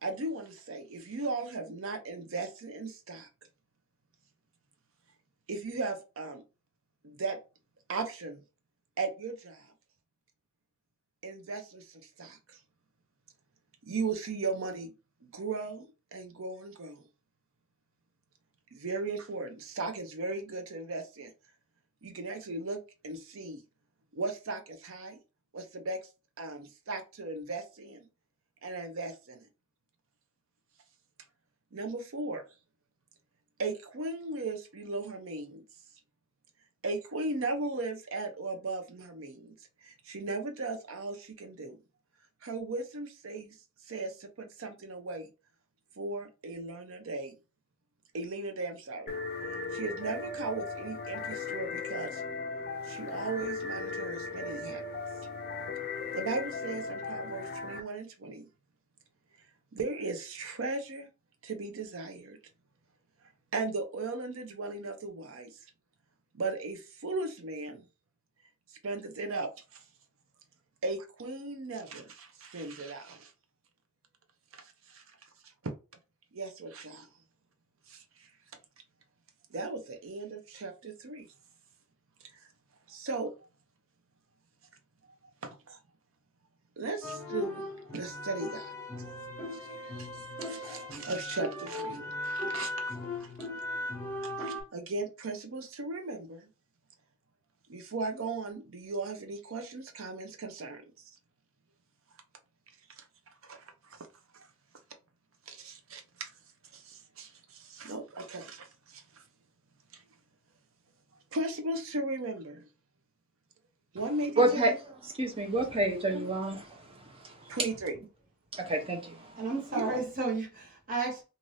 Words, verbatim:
I do want to say, if you all have not invested in stock, if you have um, that option at your job, invest in some stock. You will see your money grow and grow and grow. Very important. Stock is very good to invest in. You can actually look and see what stock is high, what's the best um, stock to invest in, and invest in it. Number four, a queen lives below her means. A queen never lives at or above her means. She never does all she can do. Her wisdom says, says to put something away for a learner day. A leaner day, I'm sorry. She is never caught with any empty store because she always monitors spending habits. The Bible says in Proverbs twenty-one and twenty, there is treasure to be desired, and the oil in the dwelling of the wise, but a foolish man spendeth it up. A queen never spends it out. Yes, what y'all? That was the end of chapter three. So, let's do the study guide of chapter three. Again, principles to remember. Before I go on, do you all have any questions, comments, concerns? No? Okay. Principles to remember. One may what page? Excuse me. What page are you on? twenty-three. Okay, thank you. And I'm sorry. So I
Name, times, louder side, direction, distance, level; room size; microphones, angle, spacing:
voice 1, 0.0-3.3 5.5-6.4 7.0-7.4 7.9-8.4 9.0-9.7 11.2-12.6 13.8-14.9 15.2-17.1 18.7-21.3 22.0-23.6 24.1-25.2 25.5-26.0 26.4-28.1 28.6-29.5 31.7-32.4 33.6-35.6 36.8-39.5 39.8-41.8 42.4-43.5 43.8-45.3 46.0-47.4 48.1-49.1 49.7-52.2 52.8-54.8 56.1-58.5 59.7-61.1 61.4-62.4 63.5-65.6 66.3-67.8 68.8-69.8 70.8-73.3 74.5-75.0 75.6-75.7 76.3-77.1 77.9-78.3 79.5-81.3 82.9-83.3 85.4-85.8 86.8-89.1 89.5-93.3 94.0-96.5 97.7-101.1 103.0-103.1 103.4-104.1 104.3-104.5 105.5-106.3 106.7-109.2 109.9-110.0 111.3-112.7 113.9-114.7 116.1-116.3 117.5-118.0 119.7-120.0, right 3 dB, 65° right, 0.6 m, -37 dB
sound 1, 49.1-57.8, left 4 dB, 45° left, 0.4 m, -37 dB
sound 2, 87.0-94.6, left 1 dB, 10° left, 0.8 m, -38 dB
voice 2, 114.4-114.8 115.2-116.9 117.2-117.5 118.5-119.4, right 2 dB, 25° right, 0.7 m, -29 dB
voice 3, 119.4-121.2, right 3 dB, 40° right, 1.0 m, -33 dB
2.6 x 2.5 x 3.2 m
head